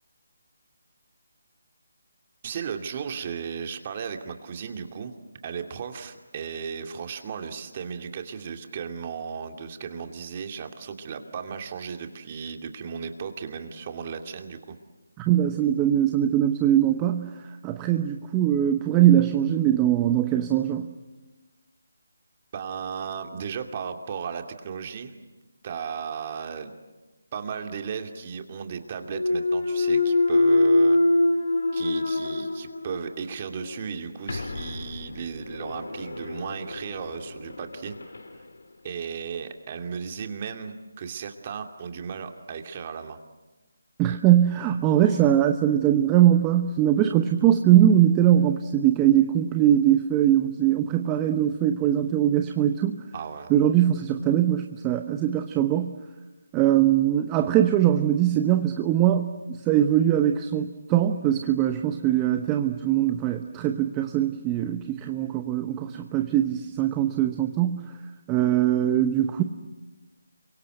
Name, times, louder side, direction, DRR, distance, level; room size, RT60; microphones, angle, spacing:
voice 1, 2.4-5.1 5.4-14.8 22.5-25.1 25.6-26.7 27.3-31.0 31.7-38.0 38.8-43.2 53.1-53.5, right 6 dB, 30° right, 6 dB, 2.5 m, -35 dB
voice 2, 15.2-17.3 17.6-20.9 44.0-53.0 53.5-55.9 56.5-67.9 68.3-69.4, right 11 dB, 15° right, 6 dB, 0.9 m, -21 dB
Thump thud, 29.1-33.1 33.6-38.3, left 2 dB, 75° left, 2.6 m, -25 dB
28.5 x 24.0 x 7.9 m, 1.2 s
figure-of-eight pair, 160°, 0 cm